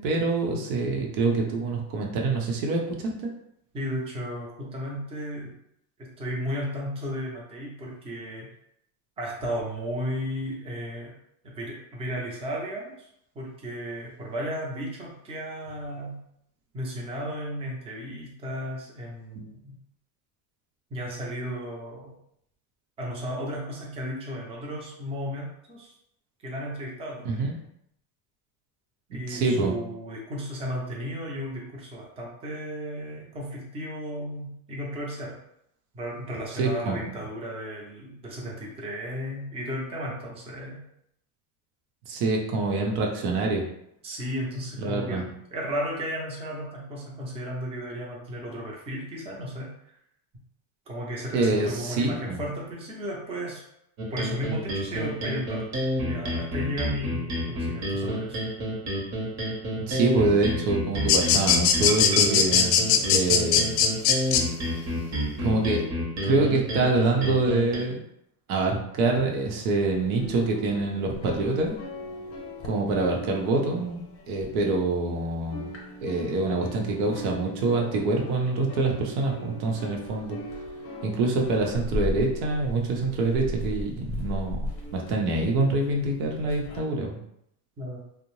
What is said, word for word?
pero se, creo que tuvo unos comentarios, no sé si lo escuchaste. Y de hecho, justamente estoy muy al tanto de Matei porque ha estado muy eh, vir- viralizada, digamos, porque por varios dichos que ha mencionado en entrevistas, en, y han salido, han usado otras cosas que ha dicho en otros momentos que la han entrevistado también. Ujú. Y Sí, pues. su discurso se ha mantenido y es un discurso bastante conflictivo y controversial re- Sí, relacionado a la como, dictadura del, del setenta y tres y todo el tema. Entonces, sí, es como bien reaccionario, sí, entonces la como que verdad. es raro que haya mencionado tantas cosas considerando que debería mantener otro perfil, quizás, no sé. Como que se Eh, presentó como una sí, imagen fuerte al principio y después, por esos mismos dichos, se ha ido cayendo harto. Y hasta ahí llega mi conocimiento sobre eso. sí, pues de hecho como que pasaba mucho eso que eh, como que creo que está tratando de abarcar ese nicho que tienen los patriotas, como para abarcar votos, eh, pero eh, es una cuestión que causa mucho anticuerpo en el resto de las personas, pues. Entonces en el fondo, incluso para la centro derecha, hay muchos de centro derecha que no, no están ni ahí con reivindicar la dictadura, pues.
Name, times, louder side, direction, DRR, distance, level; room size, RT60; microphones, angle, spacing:
voice 1, 0.0-3.3 27.2-27.6 29.1-29.7 36.6-37.0 42.1-43.6 44.8-45.2 51.3-52.4 59.9-62.8 63.1-63.8 65.4-65.8 66.2-68.0 68.5-71.8 72.6-75.6 76.0-80.4 81.0-84.6 84.9-87.2, right 3 dB, 90° right, 1 dB, 0.8 m, -26 dB
voice 2, 3.7-5.5 6.0-8.5 9.2-11.1 11.4-13.1 13.3-16.2 16.7-19.8 20.9-22.1 23.0-25.9 26.4-27.5 29.1-35.4 35.9-40.8 44.0-49.7 50.9-53.6 54.1-55.6 56.1-58.4 87.8-88.0, equal, 15° right, -3 dB, 0.5 m, -34 dB
sound 1, 54.0-67.8, equal, 40° right, 0.8 m, -30 dB
sound 2, 61.1-64.4, left 7 dB, 70° left, 0.5 m, -20 dB
sound 3, 69.8-75.1 75.3-86.8, left 1 dB, 30° left, 0.7 m, -38 dB
2.6 x 2.1 x 3.0 m, 0.75 s
cardioid pair, 140°, 43 cm